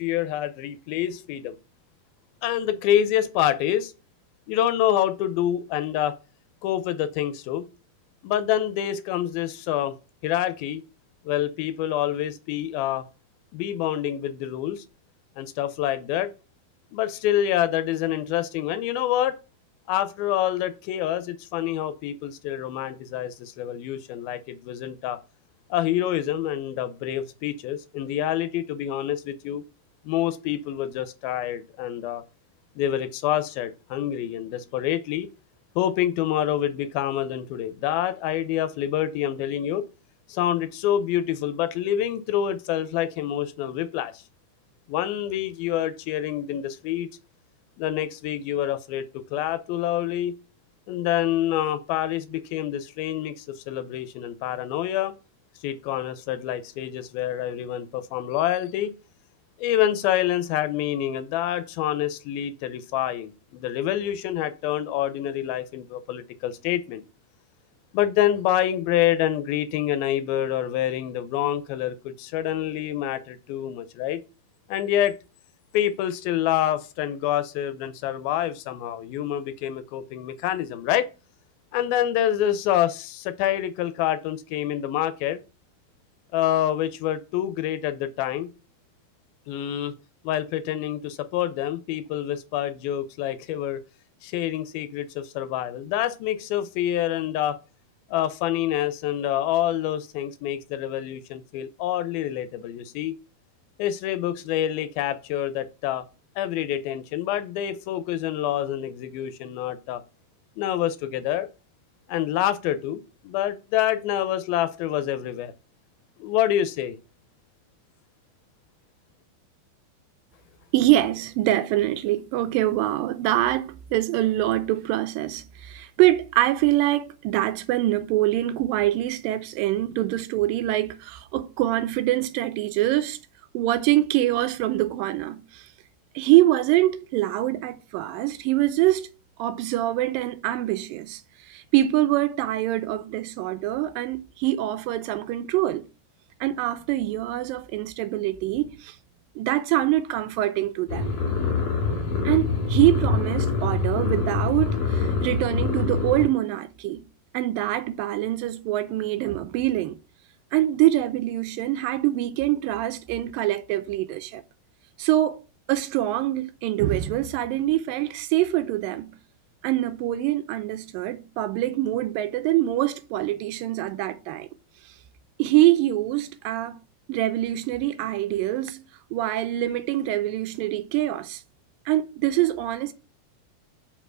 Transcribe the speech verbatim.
Fear has replaced freedom. And the craziest part is you don't know how to do and uh, cope with the things too. But then there comes this uh, hierarchy. Well, people always be uh, be bonding with the rules and stuff like that. But still, yeah, that is an interesting one. You know what? After all that chaos, it's funny how people still romanticize this revolution like it wasn't a, a heroism and uh, brave speeches. In reality, to be honest with you, most people were just tired and uh, they were exhausted, hungry, and desperately hoping tomorrow would be calmer than today. That idea of liberty, I'm telling you, sounded so beautiful, but living through it felt like emotional whiplash. One week you are cheering in the streets, the next week you are afraid to clap too loudly, and then uh, Paris became this strange mix of celebration and paranoia. Street corners felt like stages where everyone performed loyalty. Even silence had meaning, and that's honestly terrifying. The revolution had turned ordinary life into a political statement. But then buying bread and greeting a neighbor or wearing the wrong color could suddenly matter too much, right? And yet, people still laughed and gossiped and survived somehow. Humor became a coping mechanism, right? And then there's this uh, satirical cartoons came in the market, uh, which were too great at the time. Mm, while pretending to support them, people whispered jokes like they were sharing secrets of survival. That mix of fear and uh, uh, funniness and uh, all those things makes the revolution feel oddly relatable. You see, history books rarely capture that uh, everyday tension, but they focus on laws and execution, not uh, nervous together, and laughter too. But that nervous laughter was everywhere. What do you say? Yes, definitely. Okay, wow, that is a lot to process. But I feel like that's when Napoleon quietly steps into the story like a confident strategist watching chaos from the corner. He wasn't loud at first, he was just observant and ambitious. People were tired of disorder, and he offered some control. And after years of instability, that sounded comforting to them. And he promised order without returning to the old monarchy. And that balance is what made him appealing. And the revolution had weakened trust in collective leadership. So a strong individual suddenly felt safer to them. And Napoleon understood public mood better than most politicians at that time. He used uh, revolutionary ideals while limiting revolutionary chaos. And this is honest.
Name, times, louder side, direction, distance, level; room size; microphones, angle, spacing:
voice 1, 0.0-1.6 2.4-3.9 4.5-6.2 6.6-7.7 8.2-10.0 10.2-10.8 11.3-13.1 13.5-14.8 15.4-16.3 16.9-19.4 19.9-25.2 25.7-29.6 30.0-32.2 32.8-35.3 35.8-39.9 40.3-44.2 44.9-47.1 47.8-50.3 50.9-55.1 55.6-58.9 59.6-67.0 67.9-74.2 74.7-75.2 75.7-81.1 81.7-85.4 86.3-88.5 89.5-89.9 90.2-93.8 94.2-97.6 98.1-103.2 103.8-106.1 106.4-110.0 110.6-111.5 112.1-115.5 116.2-117.0, left 11 dB, 80° left, 2.3 m, -26 dB
voice 2, 120.7-133.2 133.5-135.7 136.2-139.1 139.4-141.2 141.5-145.9 146.4-149.0 149.4-151.1 151.9-157.1 157.3-160.0 160.5-164.4 165.0-165.4 165.7-169.2 169.6-174.5 175.4-176.8 177.1-178.8 179.1-181.4 181.9-182.9, right 15 dB, 80° right, 2.1 m, -24 dB
cat purr, 150.9-156.3, left 4 dB, 45° left, 2.9 m, -25 dB
5.5 x 4.6 x 6.0 m
omnidirectional pair, 4.5 m